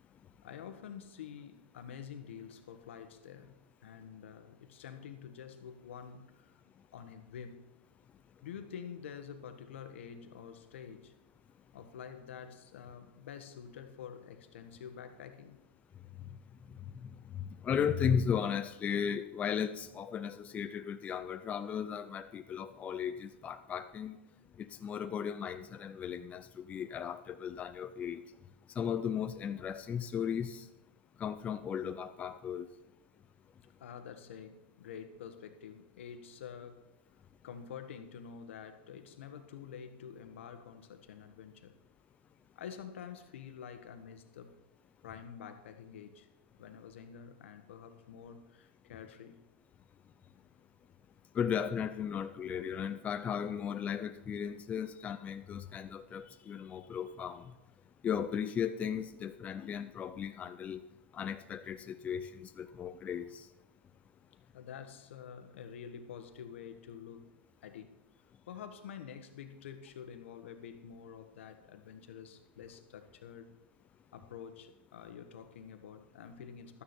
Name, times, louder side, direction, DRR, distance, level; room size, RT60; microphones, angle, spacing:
voice 1, 0.4-3.5 3.8-6.5 6.9-7.6 8.4-11.1 11.7-15.6 33.8-36.8 37.4-41.8 42.5-44.5 45.0-46.3 46.6-49.4 64.5-67.3 67.6-68.0 68.5-73.6 74.1-76.8, left 7 dB, 80° left, 8 dB, 1.4 m, -48 dB
voice 2, 16.7-24.2 24.6-28.2 28.7-30.7 31.2-32.7 51.3-57.5 58.0-60.8 61.1-63.5, left 8 dB, 20° left, 9 dB, 0.5 m, -36 dB
12.5 x 9.7 x 4.4 m, 0.94 s
hypercardioid pair, 130°, 7 cm